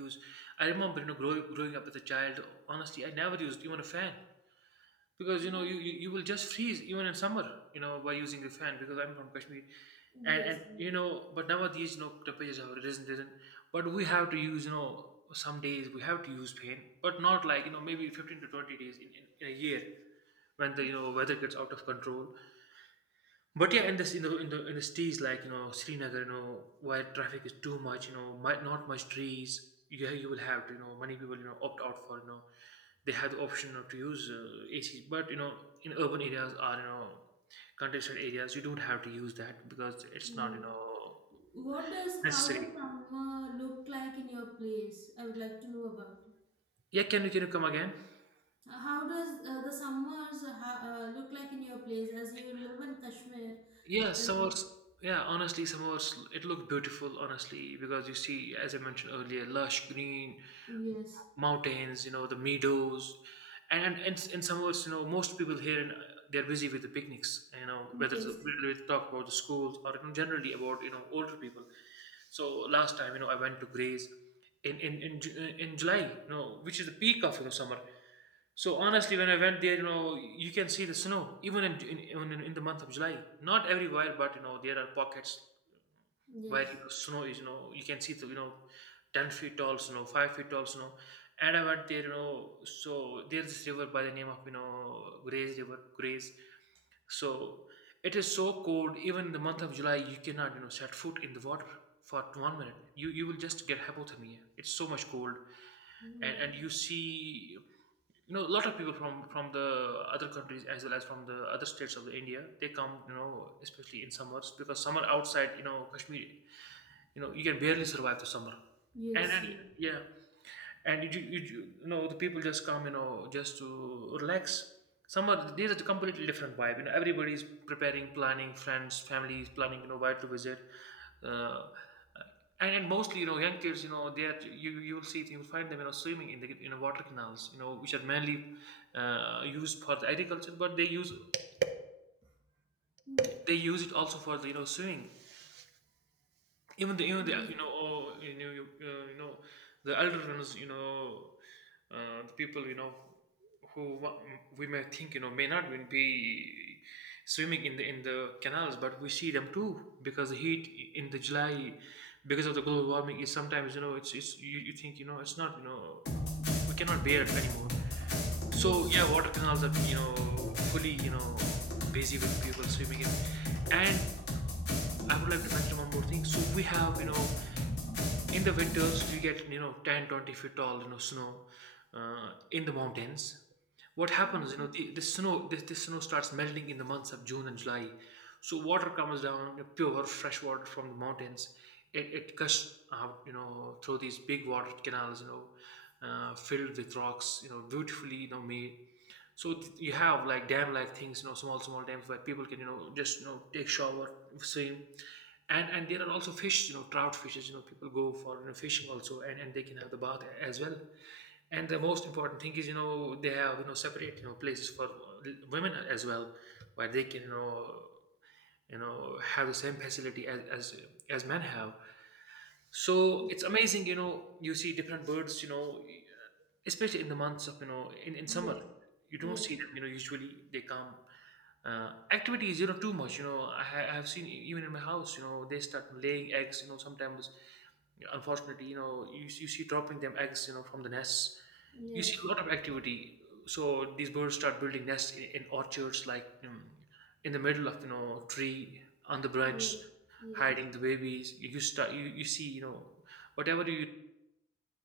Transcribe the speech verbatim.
use. I remember, you know, growing growing up as a child. Honestly, I never used even a fan because you know you, you, you will just freeze even in summer. You know, by using the fan because I'm from Kashmir, and Yes. and you know, but nowadays you know temperatures have risen, risen. But we have to use you know some days we have to use fan, but not like you know maybe fifteen to twenty days in, in, in a year when the you know weather gets out of control. But yeah, in this in the in the in the cities like you know Srinagar, you know where traffic is too much, you know, might not much trees. You you will have to you know many people you know opt out for you know they have the option not to use uh, A Cs. But you know in urban areas or you know contested areas, you don't have to use that because it's not you Mm. know What does necessary. common summer look like in your place? I would like to know about it. Yeah, can you can you come again? Uh, How does uh, the summers uh, ha- uh, look like in your place as you live in Kashmir? Yeah, Uh, summers. Yeah, honestly, summers it looked beautiful. Honestly, because you see, as I mentioned earlier, lush green yes. mountains. You know the meadows, and and in, in summers, you know, most people here in, they're busy with the picnics. You know, whether it's, Yes. whether we talk about the schools or you know, generally about you know older people. So last time, you know, I went to Grays in in in, Ju- in July. You know, which is the peak of you know summer. So honestly, when I went there, you know, you can see the snow even in in, even in, in the month of July. Not everywhere, but you know, there are pockets where you Yes. know, snow is. You know, you can see the you know, ten feet tall snow, five feet tall snow. And I went there, you know. So there's this river by the name of you know Grays River, Grays. So it is so cold. Even in the month of July, you cannot you know set foot in the water for one minute. You you will just get hypothermia. It's so much cold, and and you see you know a lot of people from from the other countries as well as from the other states of the India, they come you know especially in summers because summer outside you know Kashmir, you know you can barely survive the summer. and, Yes. and Yes. yeah, and you, you, you know the people just come you know just to relax. Summer there's a completely different vibe. You know everybody's preparing, planning, friends, families planning you know where to visit. uh, and, and mostly you know young kids you know they are you you will see you will find them you know swimming in the you know water canals you know which are mainly uh, used for the agriculture, but they use Mm. they use it also for the you know swimming. Even the even the you know oh, you know you, uh, you know the elder ones you know uh, the people you know who wa- we may think you know may not even be swimming in the in the canals, but we see them too because the heat in the July because of the global warming is sometimes you know it's it's you, you think you know it's not you know we cannot bear it anymore. So yeah, water canals are you know fully you know busy with people swimming in. And I would like to mention one more thing. So we have you know in the winters you get you know ten twenty feet tall you know snow uh, in the mountains. What happens you know the, the snow this, this snow starts melting in the months of June and July. So water comes down, you know, pure fresh water from the mountains. It, it gush out you know through these big water canals you know uh, filled with rocks you know beautifully you know made. So th- you have like dam like things you know small small dams where people can you know just you know take shower, swim. And and there are also fish you know trout fishes you know people go for you know, fishing also, and, and they can have the bath as well. And the most important thing is you know they have you know separate you know places for uh, women as well, where they can you know you know have the same facility as as, as men have. So it's amazing you know you see different birds you know especially in the months of you know in, in summer. Yes. You don't see Yes. them you know usually they come uh, activities you know too much you know I, ha- I have seen e- even in my house you know they start laying eggs you know sometimes. Unfortunately you know you, you see dropping them eggs you know from the nests. You see a Yes. lot of activity. So these birds start building nests in, in orchards like um, in the middle of you know tree on the branch, Yes. Yes. hiding the babies. You start you, you see you know whatever you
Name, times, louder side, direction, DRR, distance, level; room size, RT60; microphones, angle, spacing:
voice 1, 0.0-4.1 5.2-19.9 20.6-22.9 23.5-29.6 29.9-37.2 37.5-41.2 42.2-42.7 46.9-48.1 52.6-52.7 53.9-54.6 55.0-60.8 61.4-74.1 74.6-78.2 78.6-85.4 86.5-96.6 97.1-101.8 102.1-107.6 108.3-118.6 119.1-120.0 120.4-124.6 125.1-132.3 132.6-141.4 143.2-145.7 146.8-153.0 153.6-166.0 166.7-168.2 168.5-174.1 174.4-174.6 175.1-177.6 178.3-183.4 183.8-198.7 199.1-217.9 218.7-226.3 226.7-228.6 229.1-237.7 238.0-241.7 241.9-246.7 247.0-249.8 250.1-253.9, right 5 dB, 60° right, 10 dB, 0.5 m, -36 dB
voice 2, 10.1-10.9 40.2-40.7 41.3-46.2 48.7-53.9 54.2-54.5 60.7-61.2 67.9-68.3 86.3-86.6 106.0-106.4 118.9-119.6 143.1-143.2 145.4-145.5 147.2-147.5 168.5-168.8 184.2-184.5 223.2-223.3 228.2-228.6 229.2-229.6 241.7-242.1 249.4-249.8 250.2-250.4, right 1 dB, 30° right, -1 dB, 0.9 m, -42 dB
sound 1, 166.1-179.1, left 1 dB, 65° left, 1.4 m, -34 dB
9.2 x 4.6 x 3.5 m, 0.87 s
head